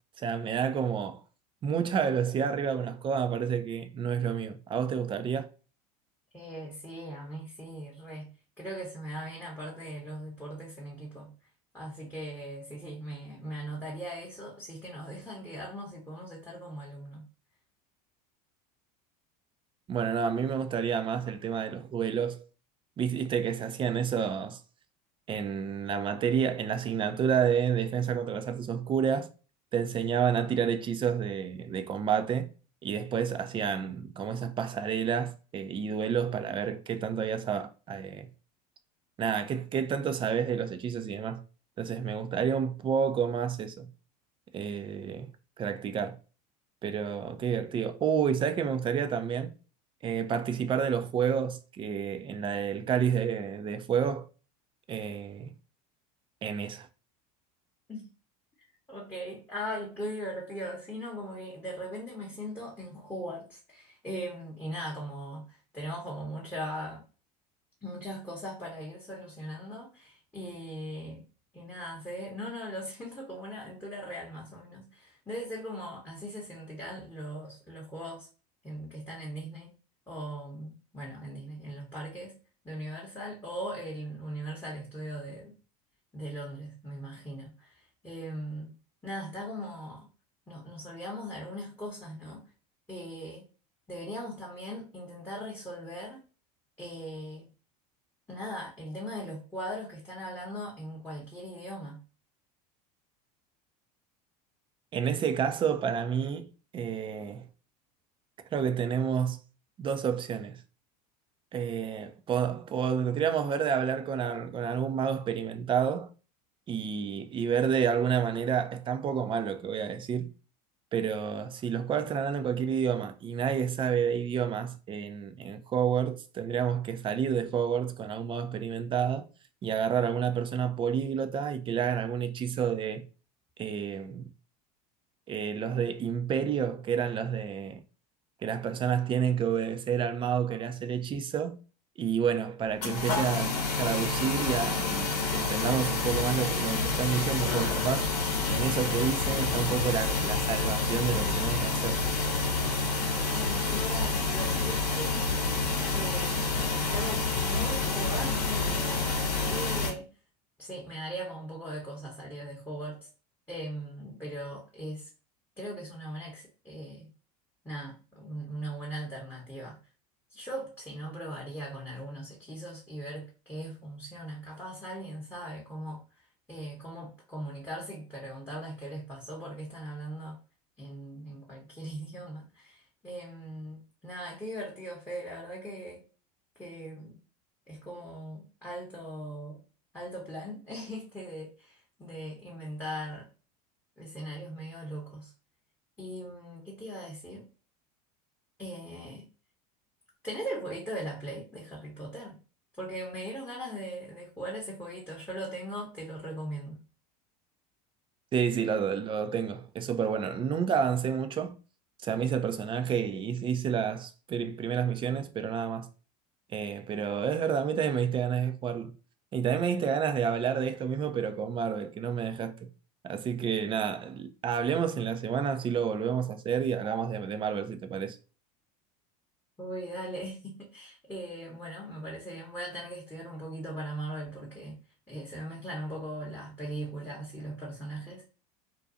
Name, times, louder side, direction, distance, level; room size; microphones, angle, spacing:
voice 1, 0.2-1.2 1.6-5.5 19.9-22.4 23.0-24.6 25.3-29.3 29.7-32.5 32.8-38.3 39.2-41.4 41.8-43.9 44.5-45.3 45.6-46.2 46.8-49.5 50.0-54.3 54.9-55.5 56.4-56.9 104.9-107.5 108.5-109.4 109.8-110.6 111.5-116.1 116.7-120.3 120.9-129.2 129.6-133.1 133.6-134.3 135.3-137.8 138.4-141.6 142.0-148.1 148.5-152.0 208.3-211.5 212.0-215.9 216.5-218.9 219.3-222.7 223.0-228.2, right 7 dB, 25° right, 0.3 m, -29 dB
voice 2, 6.3-11.3 11.7-17.3 57.9-58.1 58.9-67.0 67.8-71.2 71.5-78.3 78.6-79.7 80.1-82.4 82.6-85.6 86.1-88.7 89.0-90.1 90.5-92.4 92.9-93.4 93.9-96.2 96.8-97.5 98.3-102.0 153.2-155.3 155.9-160.1 160.6-163.1 163.5-165.1 165.6-167.1 167.6-169.8 170.3-176.0 176.5-180.4 180.8-186.0 186.6-187.2 187.7-189.6 189.9-193.3 194.0-195.3 196.0-197.5 198.6-199.3 200.2-202.4 202.8-206.8 229.6-234.8 235.1-238.2, right 1 dB, 10° left, 0.8 m, -39 dB
sound 1, 142.8-159.9, left 3 dB, 75° left, 0.8 m, -28 dB
2.5 x 2.2 x 2.5 m
hypercardioid pair, 85°, 21 cm